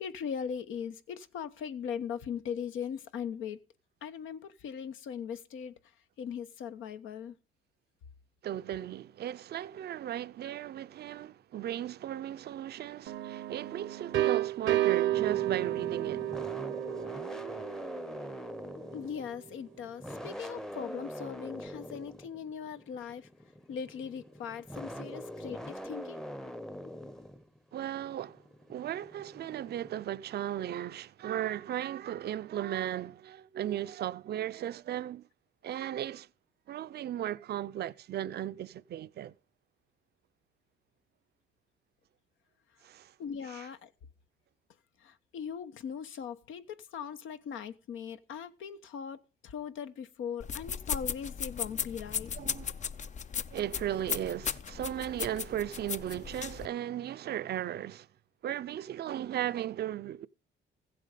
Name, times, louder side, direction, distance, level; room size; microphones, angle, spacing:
voice 1, 0.0-3.6 4.0-5.7 6.2-7.4 18.9-23.3 23.7-26.3 43.2-43.9 45.0-52.3, left 7 dB, 80° left, 1.0 m, -39 dB
voice 2, 8.4-16.2 27.7-28.4 28.7-35.2 35.6-36.3 36.7-39.3 42.8-43.1 43.4-43.7 52.3-52.8 53.5-58.1 58.4-60.3, right 11 dB, 55° right, 0.5 m, -36 dB
sound 1, 13.1-18.7, right 14 dB, 75° right, 0.8 m, -32 dB
sound 2, 15.1-30.0, equal, 5° left, 0.7 m, -44 dB
sound 3, 50.4-56.7, left 7 dB, 35° left, 0.5 m, -37 dB
15.5 x 7.6 x 5.2 m
cardioid pair, 90°, 20 cm